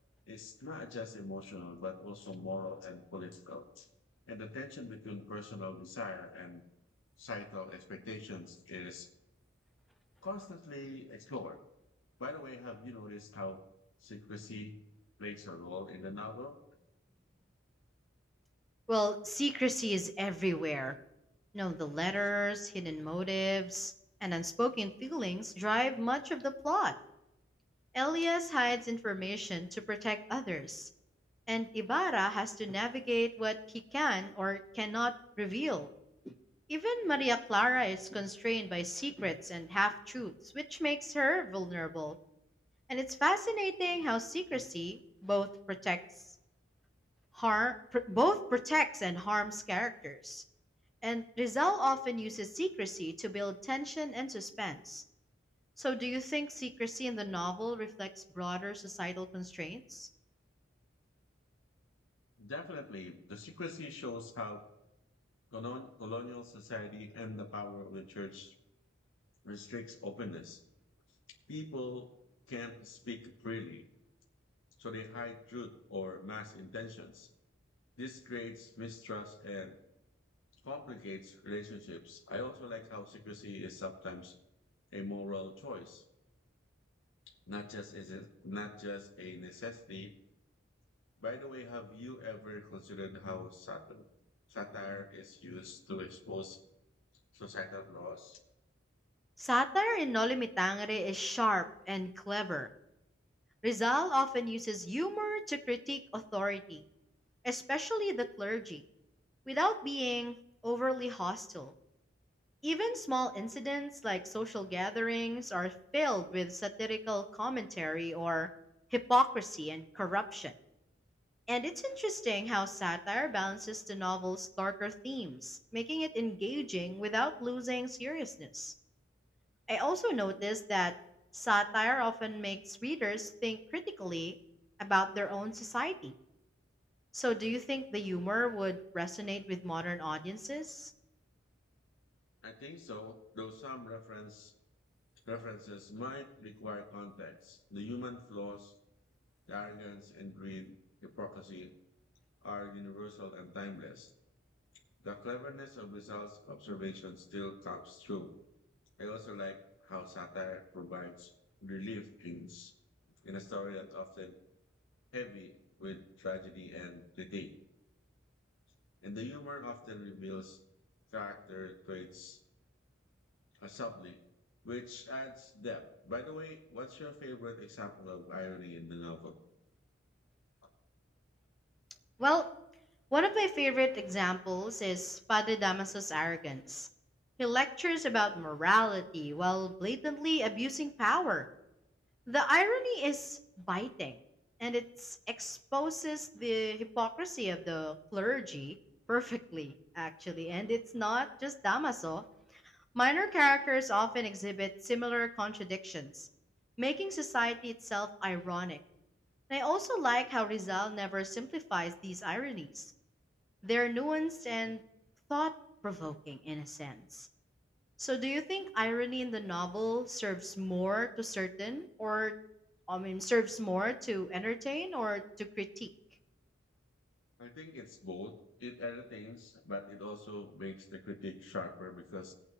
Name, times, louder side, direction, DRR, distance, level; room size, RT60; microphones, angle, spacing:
voice 1, 0.3-3.9 4.3-6.6 7.2-9.1 10.2-11.6 12.2-13.6 14.0-14.8 15.2-16.6 28.7-28.8 62.4-64.7 65.5-68.5 69.4-70.6 71.5-72.1 72.5-73.8 74.8-77.3 78.0-79.8 80.6-84.4 84.9-86.0 87.3-90.1 91.2-94.0 94.5-96.6 97.3-98.4 142.4-144.5 145.3-148.7 149.5-150.8 151.0-151.7 152.4-154.1 155.0-158.4 159.0-161.3 161.6-162.7 163.2-164.4 165.1-167.5 169.0-170.6 171.1-172.4 173.6-174.2 174.6-179.3 227.4-228.3 228.6-232.3, left 3 dB, 80° left, 3 dB, 1.0 m, -43 dB
voice 2, 18.9-21.0 21.5-23.9 24.2-26.9 27.9-30.9 31.5-33.6 33.9-35.9 36.3-36.4 36.7-42.2 42.9-46.0 47.3-50.4 51.0-55.0 55.8-58.1 58.3-60.1 99.4-102.7 103.6-106.8 107.4-108.8 109.5-110.4 110.6-111.7 112.6-118.5 118.9-120.5 121.5-128.7 129.7-131.0 131.3-134.3 134.8-136.1 137.1-140.9 182.2-182.5 183.1-186.9 187.4-191.5 192.3-193.4 193.7-194.2 194.6-198.8 199.1-202.2 202.9-206.3 206.8-208.8 209.5-212.8 213.6-214.8 215.3-215.5 215.8-217.3 218.0-222.4 222.9-225.9, equal, ahead, 7 dB, 0.6 m, -34 dB
19.0 x 8.5 x 3.1 m, 0.87 s
head